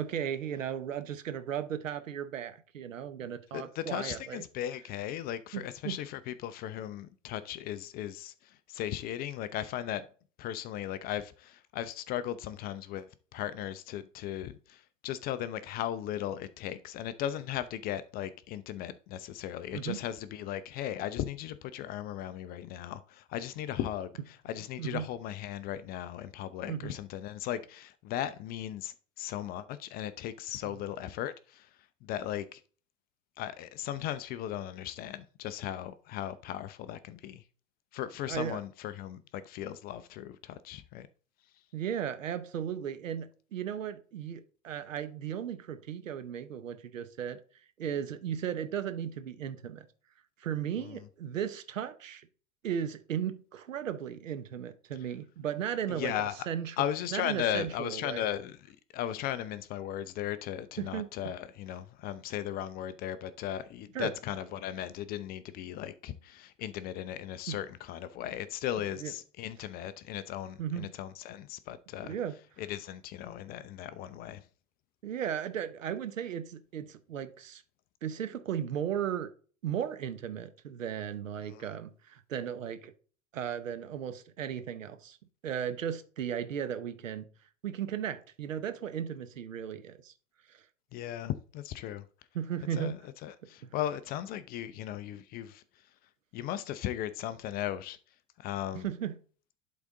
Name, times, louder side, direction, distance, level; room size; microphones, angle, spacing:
voice 1, 0.0-4.4 5.5-6.0 19.7-20.0 24.8-25.1 26.7-26.9 30.6-30.7 38.3-38.6 41.7-47.4 47.8-49.9 50.4-52.3 52.6-56.7 57.1-58.2 60.8-61.3 63.9-64.1 67.5-67.6 69.0-69.1 70.6-70.9 72.0-72.4 75.0-77.6 78.0-79.3 79.6-82.9 83.3-85.2 85.4-87.3 87.6-90.1 90.5-90.6 92.3-92.9 98.7-99.2, right 9 dB, 75° right, 1.0 m, -36 dB
voice 2, 3.5-10.1 10.4-31.7 32.0-32.6 33.4-37.4 37.9-41.1 50.8-51.0 55.9-56.3 56.8-72.1 72.6-74.4 81.5-81.7 90.9-92.0 92.7-95.6 96.3-98.0 98.4-98.9, left 11 dB, 25° left, 0.4 m, -37 dB
11.5 x 3.8 x 3.6 m
figure-of-eight pair, 90°, 39 cm